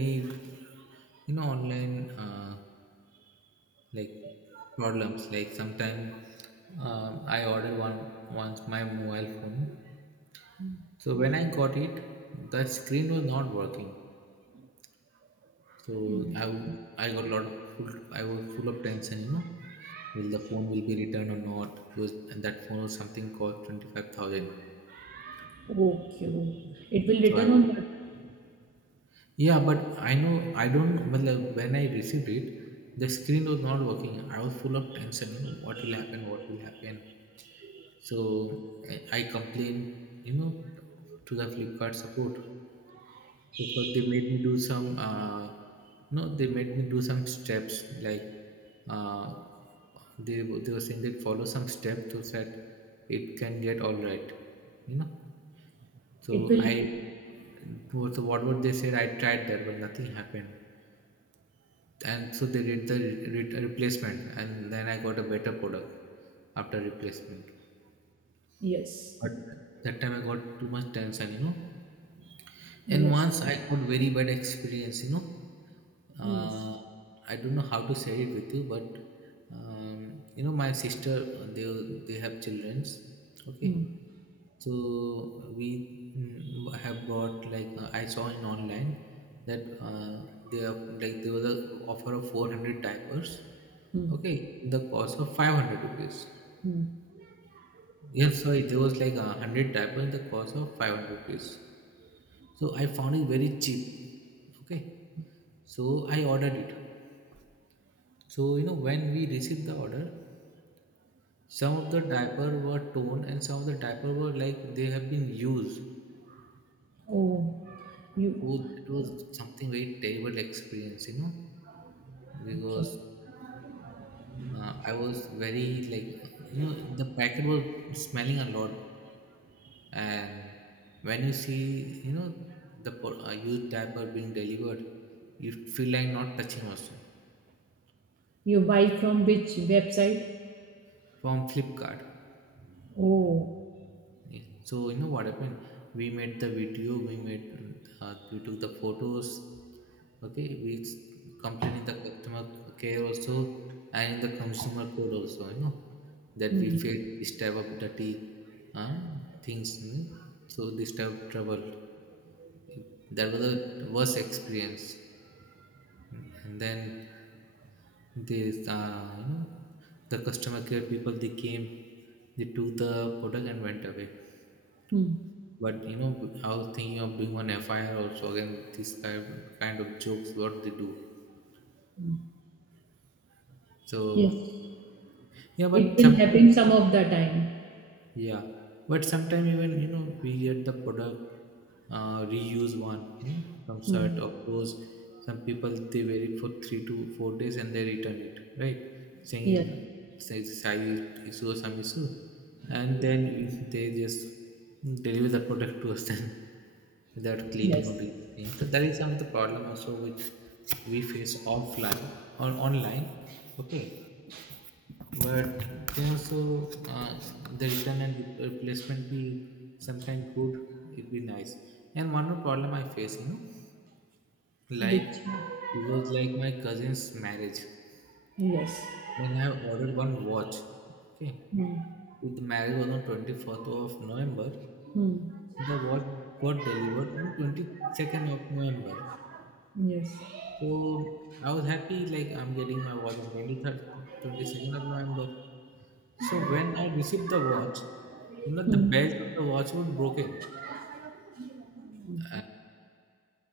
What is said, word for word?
You know, online uh, like problems. Like sometime um, I ordered one once my mobile phone. So when I got it, the screen was not working. So I I got a lot of full, I was full of tension. You know, will the phone will be returned or not? Because and that phone was something called twenty five thousand. Okay. It will So I return on was, what? yeah, but I know I don't. Well, uh, when I received it, the screen was not working. I was full of tension. You know, what will happen? What will happen? So I, I complained, you know, to the Flipkart support. So first they made me do some, uh, no, they made me do some steps like uh, they they were saying that follow some steps so that it can get all right, you know. It So will. I, so whatever they said, I tried that, but nothing happened. And so they did the re- re- replacement, and then I got a better product after replacement. Yes. But that time I got too much tension, you know. And Yes. once I got very bad experience, you know. Yes. Uh, I don't know how to say it with you, but um, you know, my sister they they have childrens. Okay, Hmm. so we mm, have bought like uh, I saw in online that uh, they have like there was a offer of four hundred diapers. Hmm. Okay, the cost of five hundred rupees. Hmm. Yes, sorry, there was like a hundred diapers in the cost of five hundred rupees. So I found it very cheap. Okay. So I ordered it. So you know when we received the order, some of the diaper were torn and some of the diaper were like they have been used. Oh, you. Oh, it was something very terrible experience, you know, because Okay. uh, I was very like you know the packet was smelling a lot, and when you see you know the po- uh, used diaper being delivered, you feel like not touching also. You buy from which website? From Flipkart. Oh. Yeah. So you know what happened? We made the video. We made. Uh, we took the photos. Okay. We s- complaining the customer care also, and in the consumer code also. You know that we Hmm. face this type of dirty uh, things. You know? So this type of trouble. That was the worst experience. And then this, uh, you know, the customer care people they came, they took the product and went away. Hmm. But you know, I was thinking of doing one F I R also again. This kind kind of jokes what they do. So Yes. yeah, It but will happen sometimes some of the time. yeah, but sometimes even you know we get the product uh, reuse one, you know, some shirt or clothes. Some people they wear it for three to four days and they return it, right? Yes. Saying says size issue or some issue, and then they just deliver the product to us then without cleaning or Yes. doing anything. So that is some of the problem also which we face offline or online. Okay, but they also uh, the return and re- replacement be sometime good. It'd be nice. And one more problem I face, you know, like Which? it was like my cousin's marriage. Yes. Then I ordered one watch. Okay, Hmm. the marriage was on twenty fourth of November. Hmm. The watch got delivered on twenty second of November. Yes. So I was happy, like I'm getting my watch on twenty third, twenty second of November. So when I received the watch, you know, the belt of the watch was broken.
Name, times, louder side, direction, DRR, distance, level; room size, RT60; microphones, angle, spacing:
voice 1, 0.0-2.6 3.9-4.1 4.8-6.1 6.7-9.8 10.3-10.5 11.0-12.0 12.3-13.9 15.9-16.7 17.0-17.5 17.8-19.5 20.1-24.5 26.3-26.4 26.6-26.7 27.3-27.6 29.4-32.5 33.0-37.0 38.0-39.9 40.2-40.6 41.3-42.3 43.6-45.5 46.1-48.2 48.9-49.4 50.2-52.5 53.1-54.2 54.9-55.1 56.3-56.9 57.6-60.5 62.0-65.8 66.6-67.4 69.2-69.3 69.8-71.6 72.4-75.3 76.1-76.8 77.2-78.9 79.5-83.0 83.5-83.7 84.6-85.8 86.1-89.0 89.5-90.3 90.5-93.4 94.1-96.2 98.0-101.6 102.6-103.8 104.7-104.8 105.7-106.8 108.4-110.1 111.5-115.8 118.4-121.3 122.3-122.9 124.5-126.0 126.5-128.8 129.0-129.1 129.9-130.5 131.0-132.4 132.8-134.8 135.4-136.9 141.2-142.0 144.2-145.6 145.9-147.7 148.0-149.4 150.2-150.9 151.4-152.0 152.2-153.5 153.9-155.7 156.4-158.2 158.7-160.1 160.6-161.6 162.7-164.9 166.1-167.2 168.2-169.5 170.1-171.7 172.4-174.1 175.6-180.9 183.9-184.3 185.4-186.4 188.1-188.5 188.9-191.2 191.9-194.7 195.3-198.3 198.6-198.8 199.2-199.9 200.2-202.1 202.7-204.2 204.8-206.3 207.2-208.1 208.4-210.3 210.7-212.1 212.4-213.1 213.6-213.9 214.5-214.6 214.9-219.4 219.8-221.5 221.9-223.4 224.7-225.0 225.7-227.6 229.2-230.6 231.2-231.4 232.2-234.6 235.6-239.0 240.6-241.1 241.4-243.8 244.2-245.3 246.2-247.7 248.4-250.4 252.2-252.4, right 3 dB, 60° right, 9 dB, 0.8 m, -32 dB
voice 2, 4.2-4.7 10.6-10.8 15.7-15.8 16.1-16.3 16.7-16.8 19.6-20.2 24.9-27.8 35.4-36.0 36.4-36.5 36.7-36.8 37.4-38.2 41.1-41.2 42.9-44.0 56.3-56.7 57.7-57.8 68.6-69.1 72.9-73.2 76.2-76.5 83.6-83.9 93.9-94.2 96.6-97.7 105.2-105.3 111.5-111.6 116.3-116.4 117.1-118.5 118.9-119.1 121.7-121.9 122.3-122.9 123.3-124.8 126.4-126.9 129.7-129.8 138.5-140.3 143.0-143.5 151.6-151.8 154.6-154.7 156.5-156.8 162.4-162.9 174.9-175.3 179.0-179.1 182.0-182.2 183.8-184.3 185.7-187.5 193.3-193.4 193.9-194.2 199.4-199.6 202.6-202.7 207.6-207.9 208.4-208.6 213.3-213.4 213.7-213.8 214.3-214.5 216.0-216.1 217.7-217.9 218.8-218.9 220.0-220.1 224.8-226.1 228.4-229.7 231.5-232.2 233.6-233.7 234.9-236.0 236.4-237.5 237.8-238.3 238.9-239.4 239.7-240.7 242.6-243.1 243.9-245.3 246.2-246.8 247.3-247.6 248.1-248.9 250.0-252.4, right 4 dB, 45° right, 6 dB, 0.4 m, -29 dB
22.5 x 8.3 x 5.2 m, 2.2 s
head